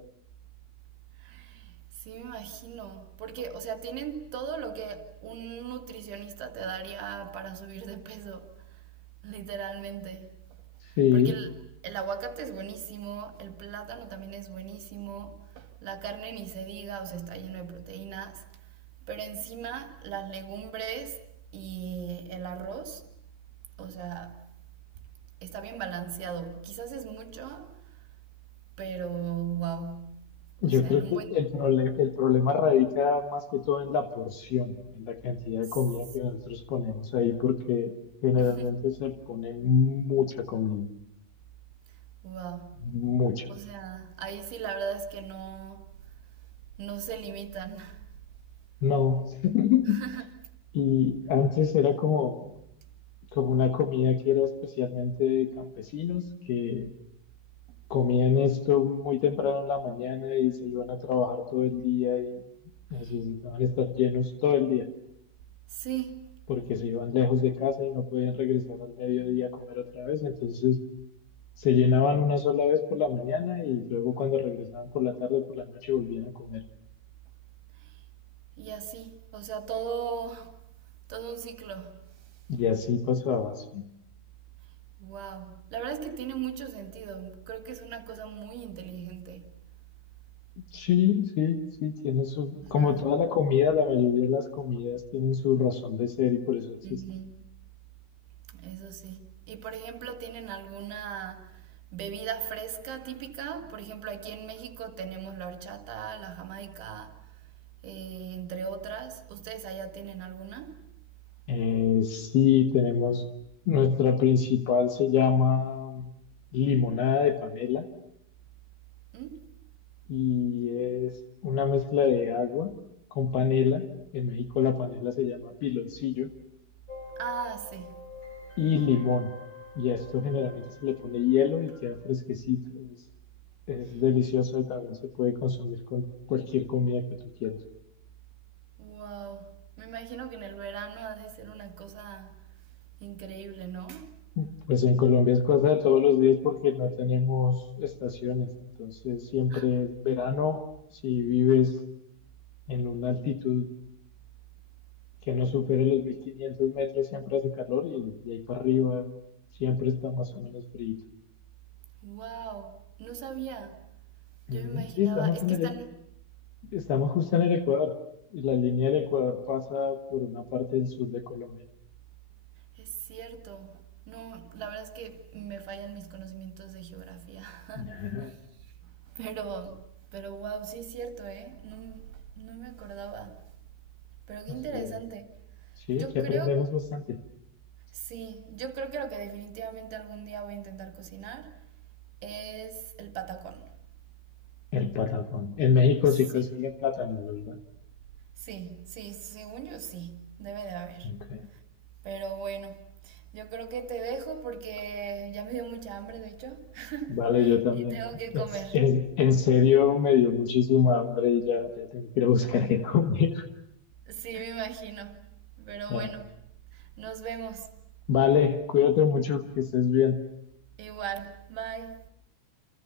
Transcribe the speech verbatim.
Sí, me imagino. Porque, o sea, tienen todo lo que un nutricionista te daría para subir de peso, literalmente. Porque Sí, el, el aguacate es buenísimo, el plátano también es buenísimo, la carne ni se diga, o sea, está lleno de proteínas, pero encima las legumbres y el arroz, o sea, está bien balanceado. Quizás es mucho, pero wow. O yo sea, creo en un que buen... el, prole- el problema radica más que todo en la porción, en la cantidad de comida que nosotros ponemos ahí, porque generalmente se pone mucha comida, Wow. mucha. O sea, ahí sí la verdad es que no, no se limitan. No. Y antes era como, como una comida que era especialmente de campesinos, que comían esto muy temprano en la mañana y se iban a trabajar todo el día y necesitaban estar llenos todo el día, Sí, porque se iban lejos de casa y no podían regresar al mediodía a comer otra vez. Entonces se llenaban una sola vez por la mañana y luego cuando regresaban por la tarde o por la noche volvían a comer. y así. O sea, todo, todo un ciclo. Y así pasaba, así. Wow. La verdad es que tiene mucho sentido. Creo que es una cosa muy inteligente. Sí, sí, sí, tiene su, como toda la comida, la mayoría de las comidas tienen su razón de ser y por eso existen. Ujú. Eso sí. Y por ejemplo, ¿tienen alguna bebida fresca típica? Por ejemplo, aquí en México tenemos la horchata, la jamaica, eh, entre otras. ¿Ustedes allá tienen alguna? Eh, sí, tenemos, nuestra principal se llama limonada de panela ¿Mm? y es una mezcla de agua con panela. En México la panela se llama piloncillo Ah, sí. y limón. Y a esto generalmente se le pone hielo y queda fresquecito. Es, es delicioso y también se puede consumir con cualquier comida que tú quieras. Wow. Me imagino que en el verano ha de ser una cosa increíble, ¿no? Pues en Colombia es cosa de todos los días porque no tenemos estaciones, entonces siempre es verano si vives en una altitud que no supere los mil quinientos metros siempre hace calor y de ahí para arriba siempre está más o menos frío. Wow. No sabía. Yo me Ujú. Sí, imaginaba, estamos es en que el, están... estamos justo en el Ecuador y la línea del Ecuador pasa por una parte del sur de Colombia. Es cierto. No, la verdad es que me fallan mis conocimientos de geografía. Pero, pero wow, sí es cierto, ¿eh? No, no me acordaba. Pero qué Así es. interesante. Sí, Yo aquí creo, aprendemos bastante. sí, yo creo que lo que definitivamente algún día voy a intentar cocinar es el patacón. El patacón. En México sí Sí, consiguen plátano, ¿verdad? sí, sí, según yo sí, debe de haber. Ok. Pero bueno, yo creo que te dejo porque ya me dio mucha hambre, de hecho, Vale, yo y tengo también. que comer. Es- En, en serio me dio muchísima hambre y ya, ya tengo que ir a buscar qué comer. Sí, me imagino. Pero bueno, Ah, nos vemos. vale, cuídate mucho, que estés bien. Igual, bye.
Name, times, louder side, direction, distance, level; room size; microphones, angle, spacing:
voice 1, 1.2-8.8 9.2-10.3 10.9-11.6 11.8-18.7 19.1-21.2 21.5-23.1 23.8-24.6 25.4-27.8 28.8-30.3 30.6-31.4 35.7-35.8 38.4-38.7 42.2-42.9 43.5-45.9 46.8-48.1 49.9-50.2 62.9-63.2 65.7-66.2 77.7-78.0 78.6-80.6 81.1-82.0 85.0-89.6 92.6-93.1 96.8-97.3 98.5-107.2 107.8-110.8 119.1-119.4 127.2-128.1 133.9-134.0 138.8-139.5 139.8-142.4 143.0-144.2 149.5-149.7 162.0-163.8 164.5-165.9 172.8-178.4 178.7-179.9 180.1-183.4 184.3-185.3 186.0-186.6 187.9-191.6 192.2-193.7 198.4-201.3 202.0-208.8 214.1-215.3 215.6-216.3 216.7-217.7 220.8-222.0, right 8 dB, 70° right, 4.1 m, -38 dB
voice 2, 11.0-11.4 30.6-37.9 38.2-40.9 42.8-43.5 48.8-50.0 50.7-52.5 53.3-56.9 57.9-62.4 62.9-64.9 66.5-70.8 71.6-76.6 82.5-83.9 90.7-97.0 111.5-113.3 113.7-116.1 116.5-117.9 120.1-121.2 121.4-122.7 123.2-123.9 124.1-126.3 128.6-129.3 129.8-133.0 133.7-136.0 136.3-137.0 137.4-137.6 144.4-148.5 148.8-150.6 151.0-151.7 152.7-153.7 155.3-159.1 159.6-161.0 164.5-165.7 166.7-168.0 168.3-171.6 177.8-178.3 184.7-184.9 185.9-187.2 194.7-197.6 201.0-201.5 207.1-208.0 208.3-208.4 208.7-213.5 215.9-216.1 218.1-220.2, left 7 dB, 65° left, 2.8 m, -26 dB
sound 1, 126.9-132.0, left 3 dB, 30° left, 6.7 m, -46 dB
29.5 x 27.5 x 7.1 m
omnidirectional pair, 5.8 m